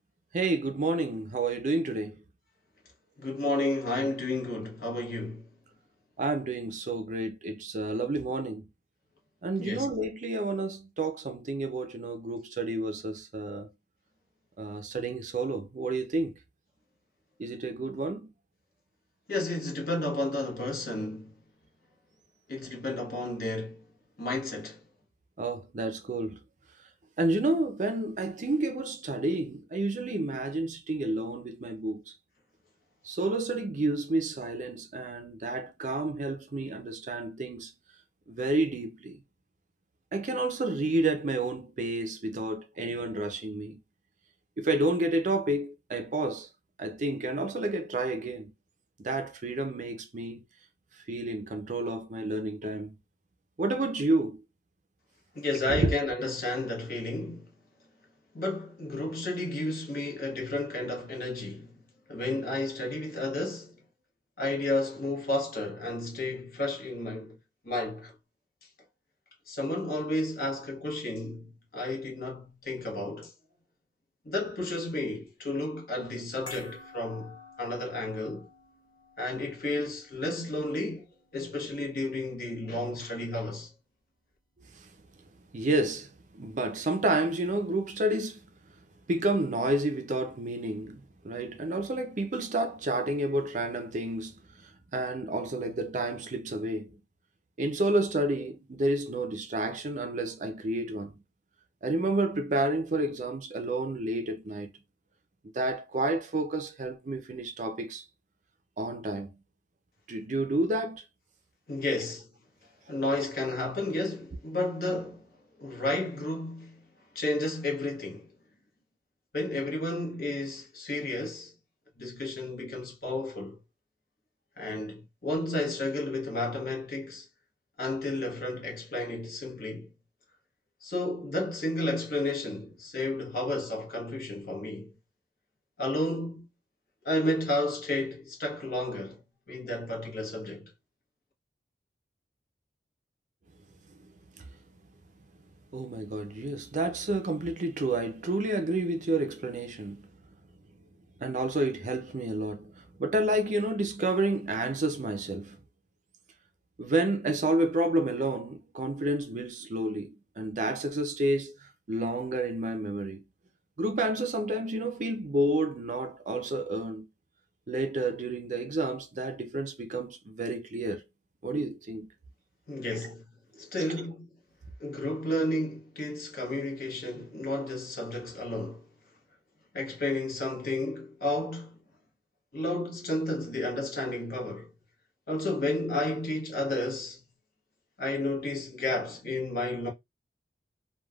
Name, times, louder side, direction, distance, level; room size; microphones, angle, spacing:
voice 1, 0.3-2.2 6.2-8.6 9.4-13.7 14.6-16.4 17.4-18.3 25.4-26.4 27.2-32.1 33.0-37.7 38.3-39.2 40.1-43.8 44.6-46.5 46.8-48.5 49.0-50.4 51.1-53.0 53.6-54.4 55.7-55.9 84.7-84.9 85.5-88.4 89.1-96.9 97.6-101.1 101.8-104.7 105.5-108.1 108.8-109.3 110.1-111.0 144.4-144.5 145.7-150.1 151.2-155.6 156.8-163.2 163.8-167.1 167.7-171.0 171.4-172.1 172.9-173.0, right 2 dB, 45° right, 0.5 m, -30 dB
voice 2, 3.2-5.5 9.6-9.8 19.3-21.3 22.5-23.8 24.2-24.8 55.3-57.5 58.3-61.7 62.1-63.7 64.4-67.4 67.6-68.1 69.5-73.3 74.2-78.5 79.2-81.1 81.3-83.7 111.7-112.3 112.9-115.3 115.6-116.8 117.1-118.3 119.3-121.5 121.9-123.6 124.6-127.2 127.8-129.9 130.8-134.9 135.8-136.5 137.0-139.2 139.5-140.7 172.7-173.3 173.6-174.3 174.8-178.8 179.7-181.8 182.5-184.7 185.3-187.2 188.0-189.9, left 2 dB, 55° left, 1.1 m, -32 dB
sound 1, 76.5-82.9 83.1-83.3, left 3 dB, 25° left, 1.2 m, -51 dB
3.2 x 2.2 x 2.3 m
head